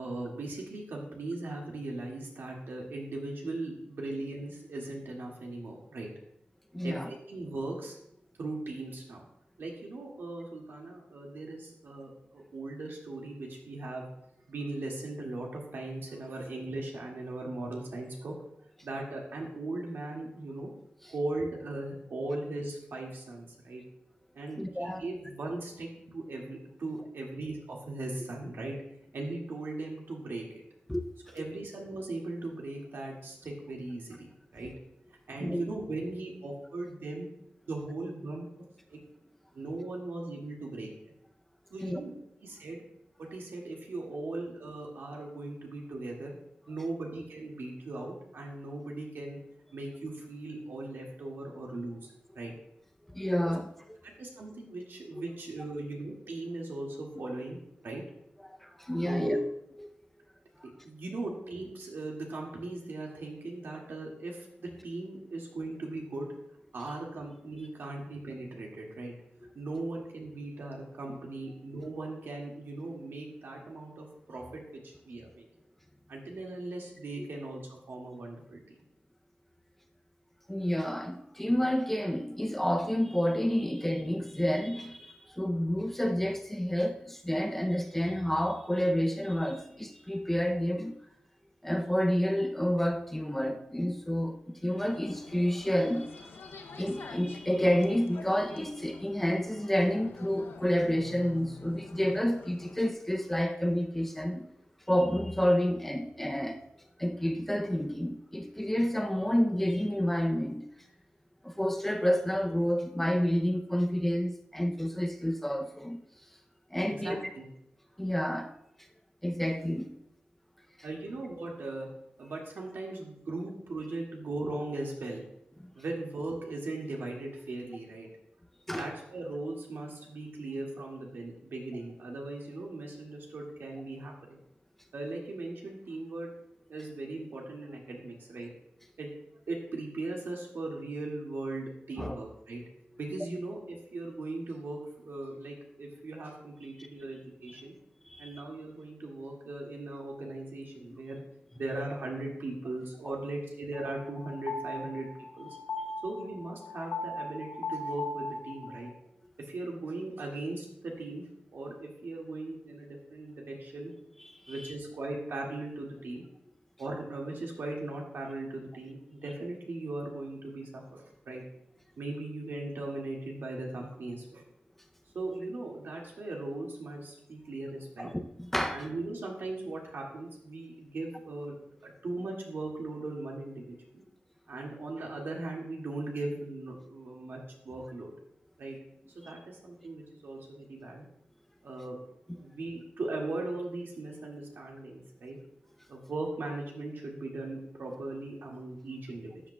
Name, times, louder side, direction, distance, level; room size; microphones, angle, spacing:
voice 1, 0.0-6.1 6.8-8.0 8.4-9.3 9.6-14.1 14.5-18.3 18.8-20.7 21.1-23.8 24.3-28.8 29.1-30.6 31.3-34.7 35.3-37.3 37.7-38.4 38.9-39.0 39.5-40.9 41.7-42.1 42.4-42.8 43.2-46.4 46.7-49.4 49.7-52.5 54.0-57.6 57.8-58.0 59.0-59.4 60.8-66.3 66.7-69.1 69.5-75.5 76.1-77.6 77.9-78.8 116.9-117.5 120.8-121.9 122.2-125.2 125.8-128.1 128.8-134.4 134.9-136.3 136.7-138.5 139.0-139.1 139.5-142.6 143.0-147.7 148.2-151.2 151.6-155.5 156.0-158.9 159.4-161.2 161.5-163.9 164.5-166.2 166.8-171.4 172.0-174.4 175.1-178.1 178.7-181.6 181.8-184.0 184.5-187.4 187.6-188.1 188.6-188.8 189.1-191.1 191.6-192.0 192.4-195.4 195.9-199.4, right 2 dB, 80° right, 2.1 m, -38 dB
voice 2, 6.7-7.1 24.6-25.0 30.9-31.0 35.4-35.6 41.8-42.0 53.1-54.0 58.6-59.4 59.8-59.9 60.6-60.7 71.1-71.2 80.5-91.0 91.6-104.5 104.9-106.6 107.0-110.6 111.4-116.0 116.7-117.2 118.0-118.5 119.2-119.9 128.7-128.8 142.0-142.2 147.5-147.6 148.1-148.3 153.0-153.2 164.5-164.7 178.0-178.1 178.4-178.8, equal, 5° left, 0.5 m, -29 dB
sound 1, 94.8-102.9, left 4 dB, 90° left, 0.6 m, -48 dB
sound 2, 153.7-158.9, left 2 dB, 60° left, 1.0 m, -38 dB
12.5 x 8.3 x 2.3 m
wide cardioid pair, 165°, 4 cm